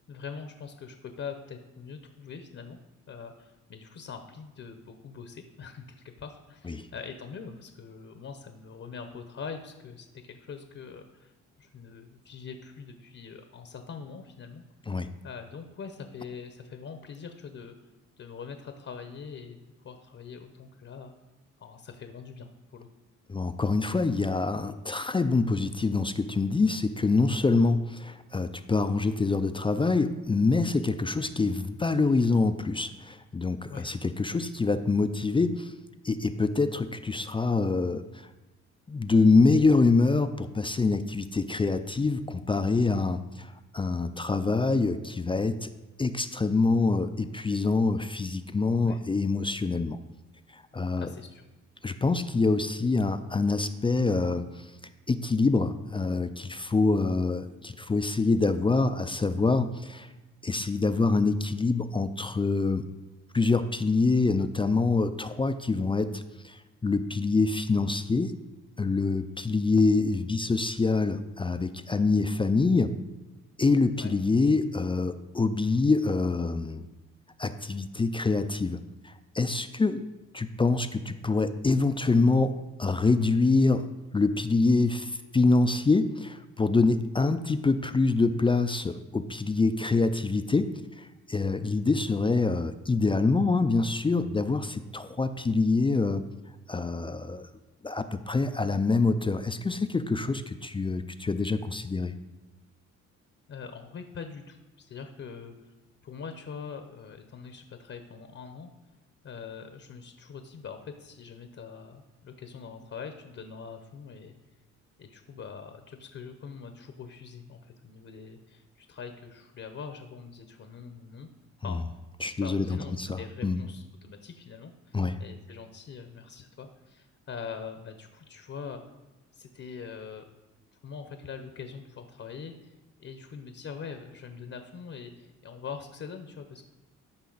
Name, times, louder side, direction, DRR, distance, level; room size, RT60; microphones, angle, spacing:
voice 1, 0.1-2.8 3.1-17.7 18.2-19.6 19.8-21.1 21.6-22.9 33.7-33.9 48.8-49.0 51.0-51.4 73.9-74.1 103.5-105.7 106.0-108.7 109.2-114.3 115.0-121.3 121.6-121.8 122.2-128.8 129.3-130.3 130.8-132.7 133.0-136.6, left 6 dB, 50° left, 7 dB, 0.9 m, -43 dB
voice 2, 23.3-35.7 36.0-38.3 38.9-45.7 46.0-50.0 50.5-51.1 51.8-54.7 55.1-60.1 60.4-62.8 63.3-68.3 68.8-73.0 73.6-76.9 77.4-80.0 80.3-83.9 84.1-90.7 91.0-96.2 96.7-97.5 97.8-102.1 121.7-121.8 122.2-123.6 124.9-125.2, left 3 dB, 15° left, 9 dB, 0.4 m, -25 dB
13.0 x 5.6 x 4.0 m, 1.1 s
cardioid pair, 90°, 30 cm